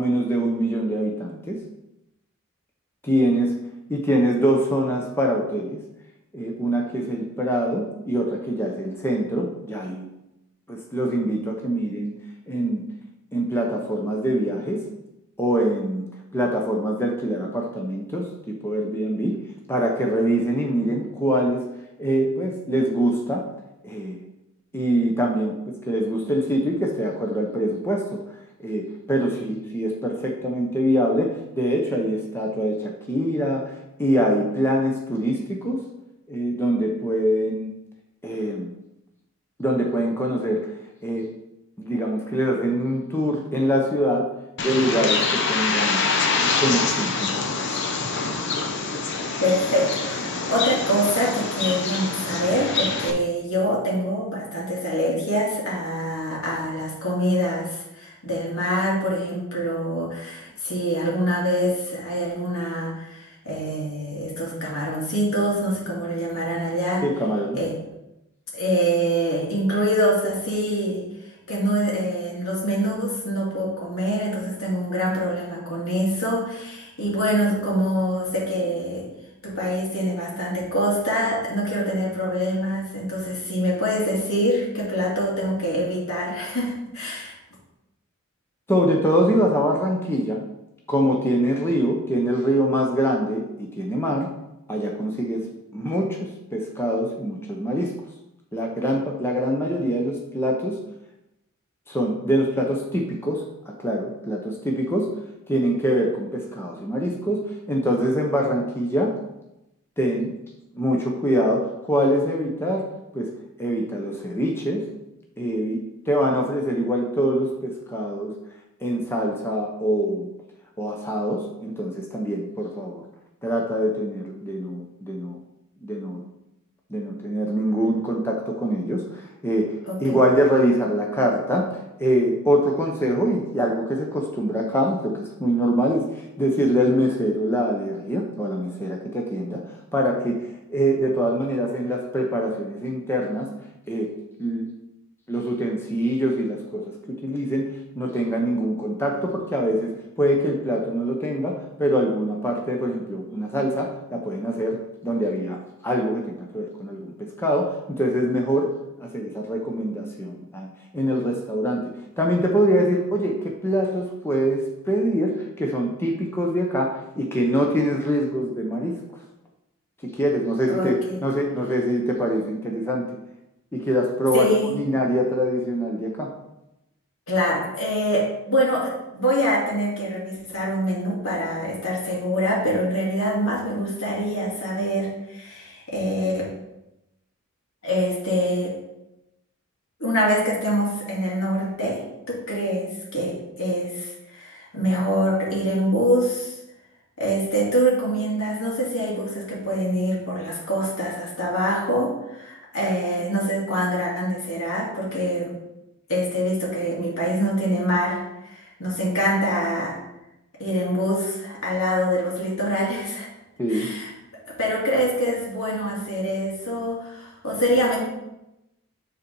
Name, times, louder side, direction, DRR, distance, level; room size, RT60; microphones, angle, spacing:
voice 1, 0.0-1.6 3.0-3.5 3.9-5.8 6.3-10.1 10.7-12.1 12.5-12.9 13.3-14.9 15.4-19.4 19.7-21.7 22.0-23.5 23.8-24.2 24.7-28.2 28.6-33.7 34.0-35.8 36.3-37.7 38.2-38.7 39.6-40.7 41.0-41.3 41.8-44.3 44.6-46.0 46.4-47.7 67.0-67.6 88.7-90.4 90.9-94.4 94.7-95.4 95.7-98.0 98.5-100.8 101.9-105.1 105.5-109.2 110.0-110.4 110.7-113.3 113.6-114.9 115.4-118.3 118.8-120.3 120.8-123.0 123.4-125.4 125.8-126.2 126.9-131.7 132.0-139.6 139.9-140.4 140.7-143.5 143.9-144.1 144.4-144.7 145.3-158.7 159.0-169.0 170.0-173.2 173.7-176.4 213.6-213.9, equal, 10° left, 0 dB, 0.7 m, -24 dB
Bird, 44.6-53.1, left 4 dB, 50° left, 0.7 m, -25 dB
voice 2, 49.4-67.0 67.5-67.7 68.5-71.0 71.5-79.1 79.4-87.3 129.9-130.2 170.7-171.2 174.3-174.7 177.3-186.5 187.8-188.8 190.0-192.0 192.3-196.6 197.2-205.5 206.1-210.0 210.6-213.3 213.7-214.1 214.5-218.0, equal, 70° left, -4 dB, 2.4 m, -25 dB
7.1 x 4.1 x 5.4 m, 0.90 s
head